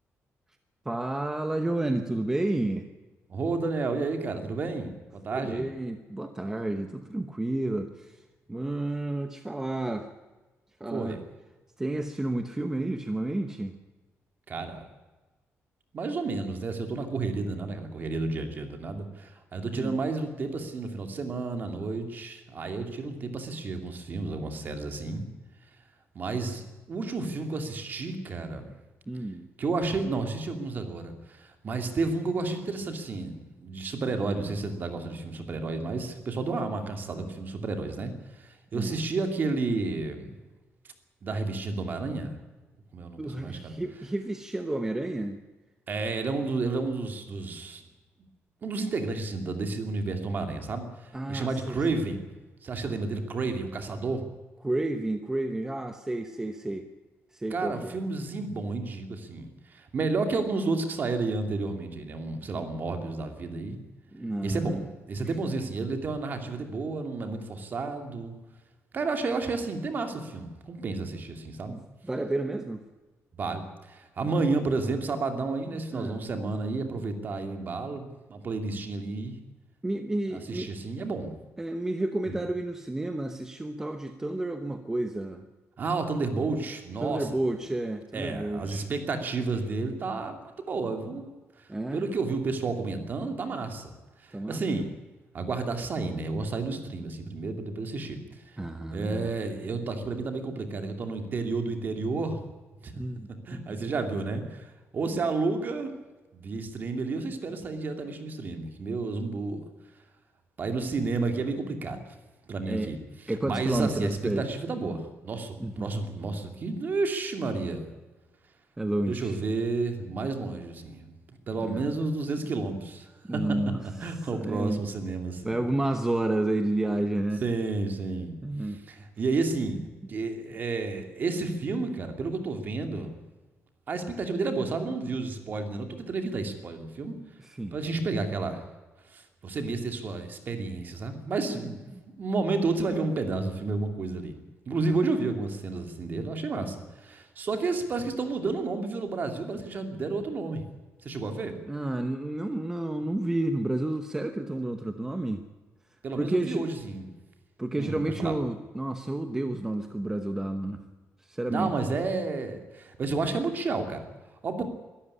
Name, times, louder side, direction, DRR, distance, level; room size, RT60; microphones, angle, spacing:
voice 1, 0.8-2.9 5.3-8.2 8.5-10.1 10.8-11.2 11.8-13.8 19.7-20.0 29.1-29.5 38.7-39.0 43.2-45.4 51.1-51.8 54.6-56.9 57.3-58.0 64.1-64.9 65.2-65.3 71.7-72.8 74.2-74.5 75.0-75.1 75.9-76.2 79.8-80.7 81.6-85.5 87.0-88.9 91.7-92.1 94.3-94.6 98.6-99.3 103.0-103.8 112.7-112.9 113.3-114.4 115.6-115.9 118.8-119.4 121.6-121.8 123.2-123.8 124.4-124.8 125.4-127.4 128.4-128.8 137.4-137.8 141.5-142.0 144.8-145.0 151.6-155.4 156.1-156.7 157.6-160.8 161.2-161.7, right 2 dB, 10° right, 7 dB, 1.0 m, -31 dB
voice 2, 3.3-5.6 10.9-11.2 14.5-14.9 15.9-25.2 26.1-28.7 29.6-40.4 41.2-42.4 42.9-43.7 45.9-47.8 48.6-52.3 52.6-54.2 57.5-63.8 64.4-64.8 65.1-68.3 68.9-71.8 73.3-79.4 80.5-81.3 82.3-82.4 85.8-87.3 88.1-90.4 90.7-94.0 94.2-94.9 95.3-98.6 98.9-102.4 102.8-102.9 103.5-105.9 106.3-109.6 110.6-112.0 112.5-113.0 113.4-117.9 119.1-123.4 124.0-125.6 127.4-128.4 128.7-133.1 133.9-137.2 137.7-138.6 139.1-141.8 142.2-144.4 144.7-150.6 151.0-151.6 156.0-157.1 157.8-158.3 161.5-164.1 164.4-164.6, right 3 dB, 40° right, 6 dB, 2.6 m, -31 dB
22.5 x 13.5 x 9.9 m, 1.2 s
wide cardioid pair, 175°, 5 cm